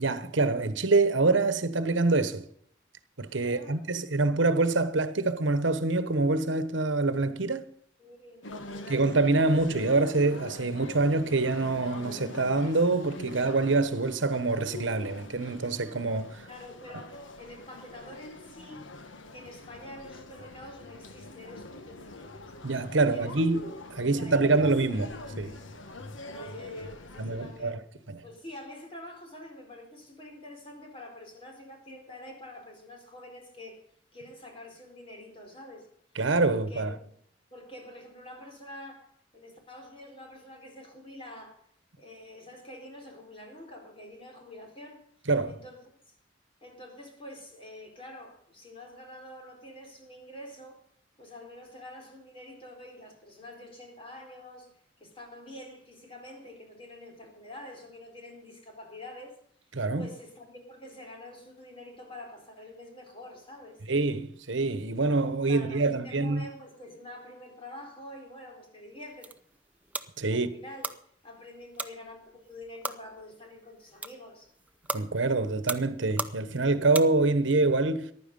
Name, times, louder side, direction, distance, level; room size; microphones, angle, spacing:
voice 1, 0.0-2.5 3.2-7.7 8.9-16.4 22.6-23.6 23.9-25.5 27.2-27.8 28.1-28.2 36.1-36.9 45.3-45.5 59.7-60.1 63.9-66.4 70.2-70.5 74.9-78.1, right 3 dB, 75° right, 1.1 m, -26 dB
voice 2, 3.4-4.1 8.0-8.4 8.7-9.2 16.5-18.9 19.3-22.4 22.9-23.3 24.0-24.7 26.3-27.8 28.2-33.8 34.1-35.9 36.4-37.1 37.5-41.6 42.0-45.0 45.4-45.8 46.6-50.8 51.2-54.7 55.0-59.4 59.9-63.8 65.4-69.3 70.3-70.9 71.2-74.5, left 1 dB, 30° left, 4.4 m, -47 dB
sound 1, 8.4-27.7, left 2 dB, 85° left, 1.4 m, -44 dB
sound 2, 68.9-77.6, right 2 dB, 10° right, 0.7 m, -40 dB
15.0 x 11.0 x 5.4 m
head